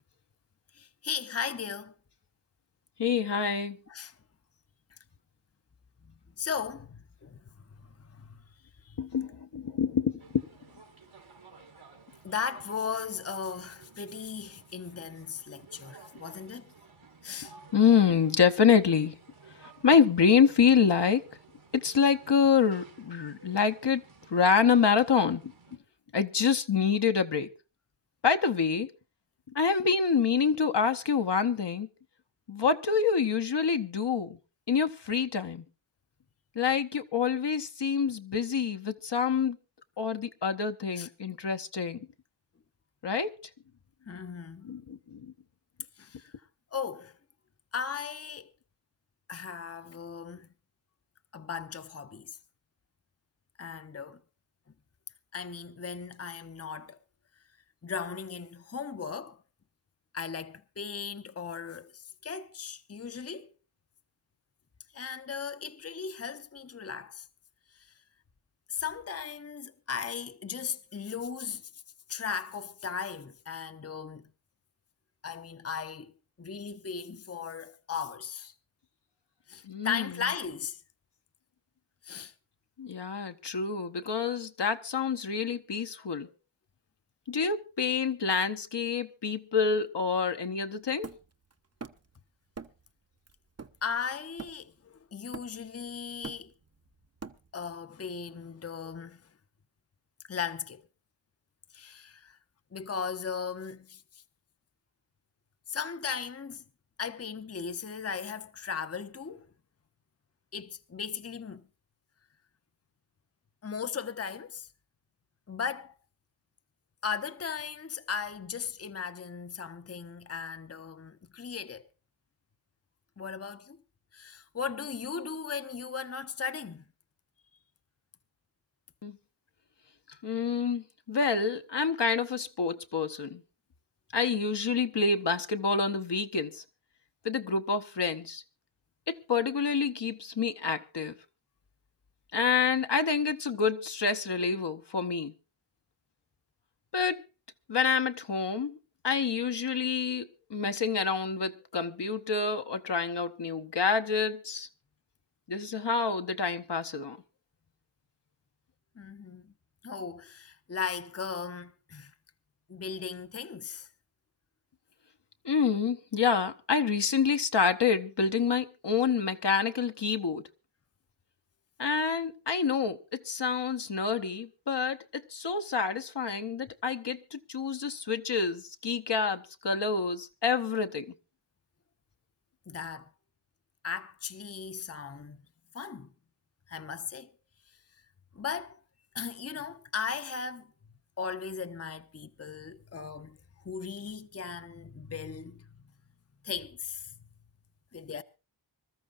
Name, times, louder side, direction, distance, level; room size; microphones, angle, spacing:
voice 1, 0.7-1.9 3.9-4.1 4.9-5.0 6.4-7.4 7.8-8.5 8.8-9.0 12.2-16.7 17.2-17.5 40.9-41.1 44.1-44.7 46.0-46.3 46.7-47.2 47.7-48.5 49.3-50.5 51.3-52.4 53.6-54.2 55.3-57.0 57.8-59.4 60.1-63.5 64.9-67.3 67.7-67.9 68.7-71.6 72.1-74.3 75.2-76.1 76.4-78.5 79.5-80.8 82.0-82.3 93.8-96.5 97.5-99.2 100.3-100.8 101.7-102.4 102.7-104.2 105.7-106.6 107.0-109.5 110.5-111.7 113.6-114.7 115.5-115.9 117.0-121.9 123.2-123.8 124.1-126.8 159.0-159.5 159.8-162.1 162.7-163.9 182.7-183.1 183.8-185.4 185.7-186.1 186.7-187.3 188.3-188.8 189.1-190.7 191.2-193.4 193.6-195.7 196.4-197.1 197.9-198.2, left 6 dB, 30° left, 0.7 m, -37 dB
voice 2, 3.0-3.8 9.0-10.4 17.7-19.1 19.6-21.2 21.7-24.0 24.3-25.4 26.1-27.5 28.2-28.9 29.5-31.9 32.5-34.4 34.7-35.6 36.6-39.6 40.0-42.0 43.0-43.3 44.6-45.3 79.7-80.1 82.8-86.3 87.3-91.1 129.0-129.2 130.2-133.4 134.1-136.6 137.2-138.4 139.1-141.1 142.3-145.3 146.9-147.2 147.7-148.7 149.0-154.7 155.5-157.2 165.4-170.4 171.8-181.1, left 6 dB, 60° left, 0.9 m, -27 dB
sound 1, 10.2-25.8, right 4 dB, 85° right, 3.0 m, -55 dB
Hammer, 91.0-92.2 92.6-92.9 93.3-94.9 95.3-95.8 96.1-97.7, right 4 dB, 30° right, 0.7 m, -45 dB
25.5 x 13.5 x 2.5 m
wide cardioid pair, 65°, 48 cm